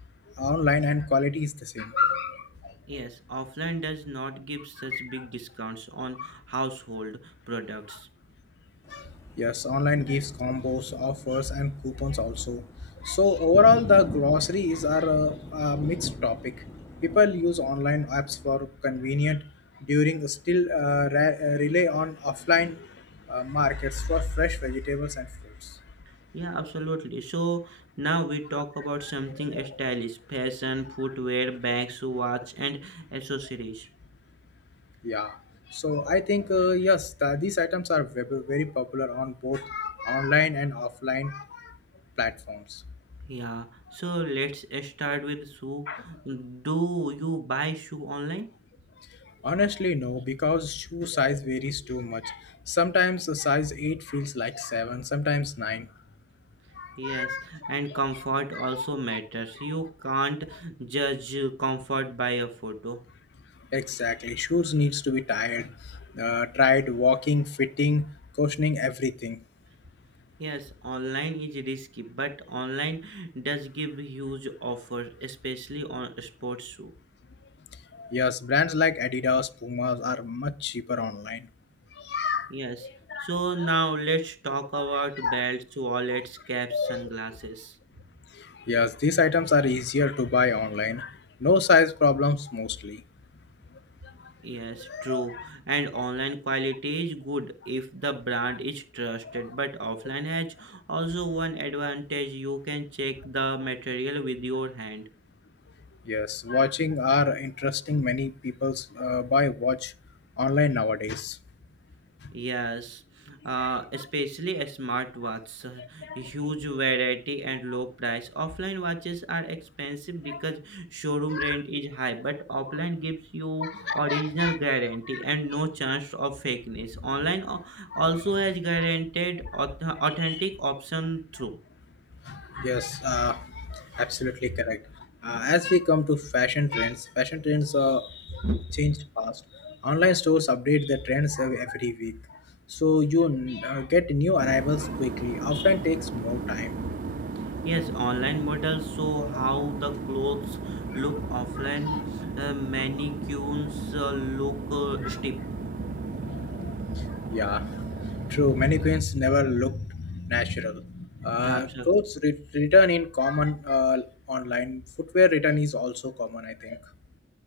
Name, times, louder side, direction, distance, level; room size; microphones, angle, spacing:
voice 1, 0.4-2.7 4.9-5.3 6.2-6.3 8.9-9.1 9.4-12.6 13.0-16.5 17.0-19.4 19.8-23.0 23.3-25.8 29.5-29.7 35.0-35.4 35.7-41.7 42.2-42.8 45.9-46.0 49.4-55.9 56.8-57.7 58.8-58.9 59.3-59.7 63.7-68.1 68.4-69.4 77.9-81.5 82.0-82.5 82.8-83.3 83.6-83.7 84.7-85.4 86.1-86.2 86.7-87.1 88.3-93.0 94.0-94.3 94.7-95.4 106.1-109.9 110.4-111.4 113.6-113.7 115.8-116.3 120.3-120.4 121.3-121.6 123.6-124.6 125.1-125.2 125.9-126.0 127.9-128.0 130.2-130.3 132.3-134.8 135.2-138.5 138.8-142.4 142.7-146.7 149.2-149.3 150.9-151.0 151.6-152.0 155.8-166.8, left 4 dB, 65° left, 0.6 m, -26 dB
voice 2, 2.9-8.1 26.3-33.9 43.3-43.7 43.9-48.5 57.0-63.0 70.4-76.9 82.5-82.9 83.2-87.7 94.4-105.1 112.3-131.6 138.4-138.8 147.6-155.3 161.4-161.9, right 2 dB, 80° right, 1.2 m, -31 dB
Thunder, 8.8-18.5, left 1 dB, 15° left, 0.5 m, -41 dB
sound 1, 144.4-159.0, right 4 dB, 45° right, 0.4 m, -34 dB
10.0 x 9.2 x 3.5 m
head